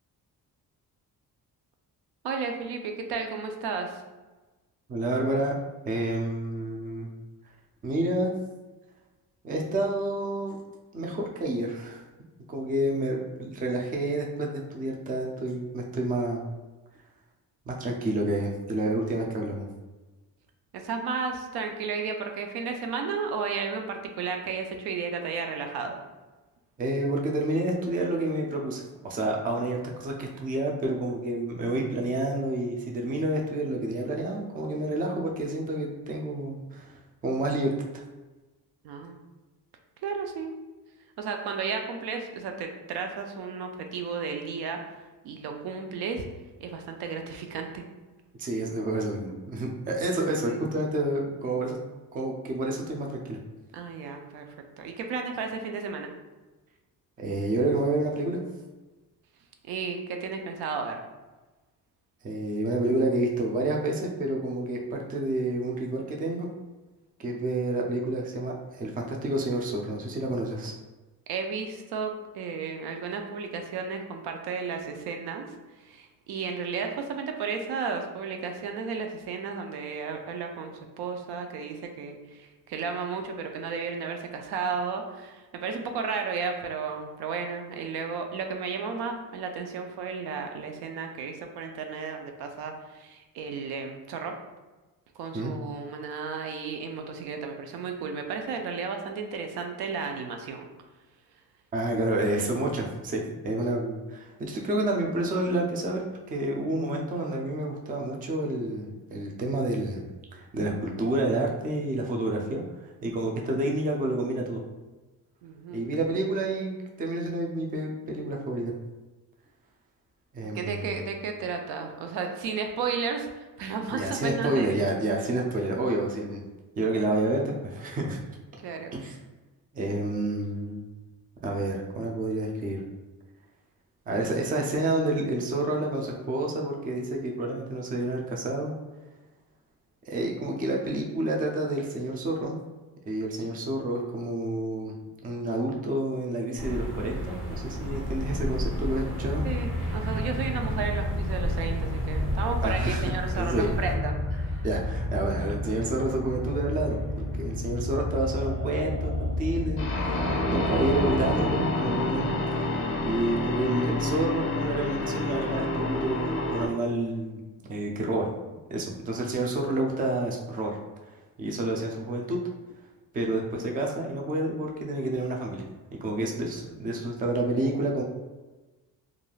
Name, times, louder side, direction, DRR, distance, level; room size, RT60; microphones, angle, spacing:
voice 1, 2.2-4.0 20.7-26.0 38.8-39.2 40.0-40.5 41.2-45.0 45.2-46.3 46.6-47.8 50.4-50.6 53.7-56.1 59.7-61.0 71.3-75.5 75.8-94.4 95.2-100.7 115.4-115.9 120.5-124.7 128.6-128.9 149.4-154.7, right 5 dB, 85° right, 4 dB, 0.5 m, -33 dB
voice 2, 4.9-5.6 5.9-7.1 7.8-8.3 9.4-10.6 10.9-12.0 12.5-16.4 17.7-19.7 26.8-38.0 48.4-51.8 52.1-53.4 57.2-58.4 62.2-66.5 67.2-70.7 95.3-95.5 101.7-106.0 106.3-110.0 110.3-112.6 113.0-114.6 115.7-116.7 117.0-118.7 120.3-121.0 123.9-126.4 126.8-128.2 128.9-129.2 129.7-130.8 131.4-132.8 134.1-138.7 140.1-142.6 143.1-149.4 150.6-150.7 152.6-153.7 154.6-162.7 163.0-167.4 167.7-168.3 168.7-170.8 171.4-172.4 173.1-175.6 175.9-178.0, right 1 dB, 25° right, 0 dB, 0.4 m, -29 dB
sound 1, 146.6-154.0, equal, 60° right, 1.0 m, -33 dB
sound 2, 149.2-161.7, left 1 dB, 15° left, 0.9 m, -31 dB
sound 3, 159.8-166.7, left 1 dB, 35° left, 0.5 m, -28 dB
3.1 x 2.5 x 2.3 m, 1.2 s
cardioid pair, 125°, 38 cm